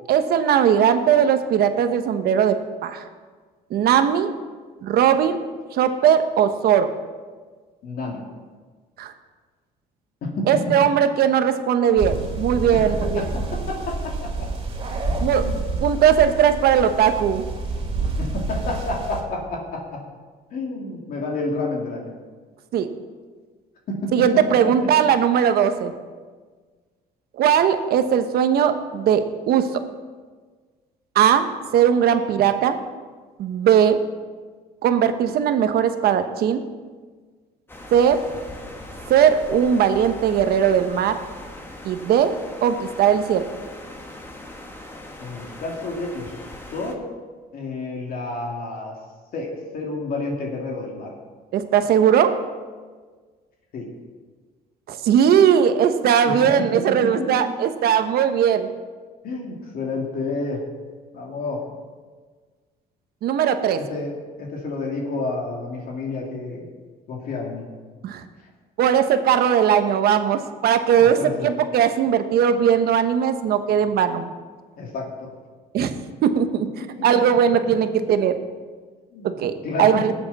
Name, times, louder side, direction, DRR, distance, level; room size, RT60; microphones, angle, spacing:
voice 1, 0.1-2.6 2.8-3.0 3.7-4.3 4.8-5.4 5.7-6.9 9.0-9.1 10.5-13.2 15.2-15.5 15.8-17.4 22.7-22.9 24.1-25.9 27.4-29.7 31.1-32.8 33.4-34.0 34.8-36.6 37.9-38.2 39.1-41.2 41.8-42.3 42.6-43.5 51.5-52.3 54.9-58.7 63.2-63.8 68.0-68.2 68.8-74.3 75.7-75.9 76.2-78.3 79.4-80.1, right 8 dB, 65° right, 9 dB, 1.0 m, -19 dB
voice 2, 7.8-8.2 10.2-10.5 12.7-14.5 15.3-15.7 18.2-20.0 20.5-22.1 23.9-24.1 45.2-46.3 46.7-47.0 47.5-48.9 49.3-51.1 53.7-53.9 56.2-56.5 57.0-57.3 59.2-60.6 61.1-61.6 63.8-66.6 67.1-67.6 70.9-71.3 74.8-75.3 76.9-77.0 79.1-79.4 79.6-80.0, left 3 dB, 60° left, -1 dB, 2.6 m, -30 dB
sound 1, 12.0-19.2, right 3 dB, 35° right, 2.6 m, -28 dB
sound 2, 37.7-46.9, left 1 dB, 15° left, 1.7 m, -40 dB
19.0 x 7.8 x 4.2 m, 1.5 s
cardioid pair, 110°, 17 cm